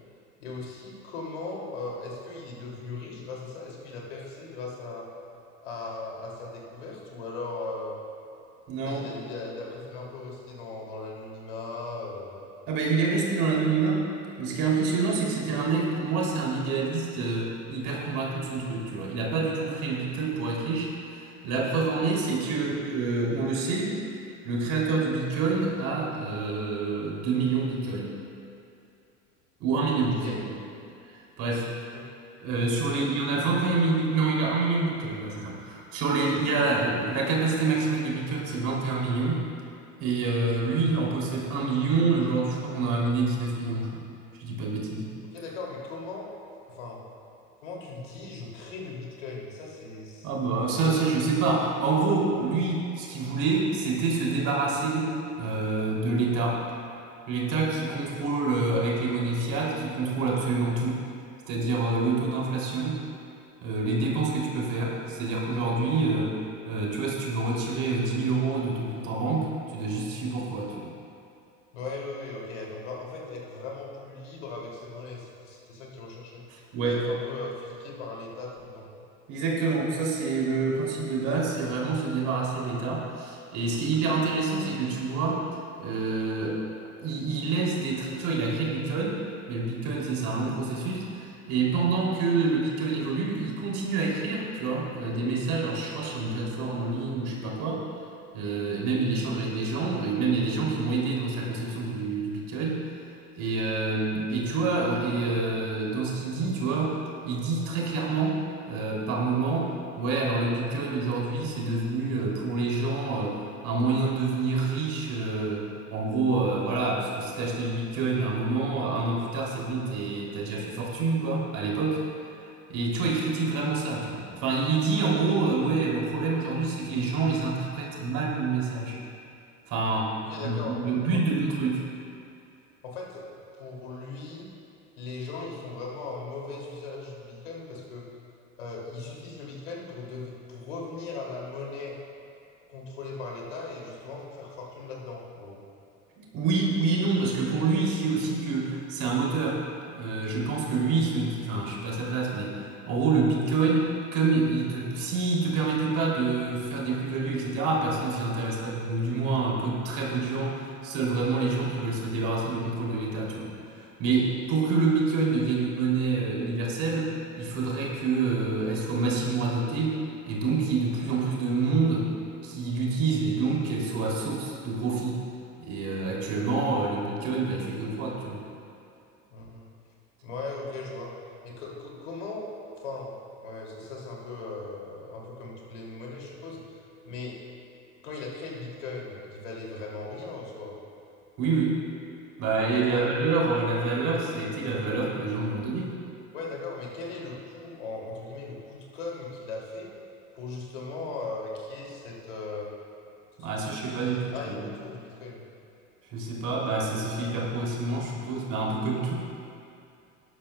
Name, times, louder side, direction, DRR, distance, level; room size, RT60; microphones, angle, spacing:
voice 1, 0.4-5.1 5.6-8.0 8.8-12.4 30.0-30.4 31.9-32.1 33.0-33.1 45.2-46.3 46.7-47.0 47.6-50.3 50.9-51.0 71.7-76.4 76.8-79.1 130.2-131.2 132.8-133.2 133.6-134.5 135.0-138.1 138.6-141.9 142.7-145.6 179.3-179.7 180.2-181.1 181.4-182.5 182.8-186.8 187.0-187.4 188.0-190.7 192.9-193.1 196.3-199.9 200.3-202.7 203.4-205.4, left 3 dB, 70° left, -2 dB, 2.6 m, -38 dB
voice 2, 8.7-9.1 12.7-14.1 14.4-24.0 24.4-28.2 29.6-30.5 31.4-31.7 32.4-39.5 40.0-43.9 44.4-45.1 50.2-56.6 57.3-61.0 61.5-63.0 63.6-66.3 66.6-70.9 76.5-77.0 79.3-85.5 85.8-86.6 87.0-97.8 98.3-102.8 103.4-107.0 107.2-122.0 122.7-129.0 129.7-131.9 146.2-149.6 149.9-170.0 170.3-172.1 172.4-175.2 175.6-178.4 191.4-191.8 192.4-196.0 203.4-204.7 206.1-209.1, right 3 dB, 50° right, -3 dB, 2.8 m, -27 dB
19.5 x 11.5 x 2.2 m, 2.7 s
figure-of-eight pair, 70°, 38 cm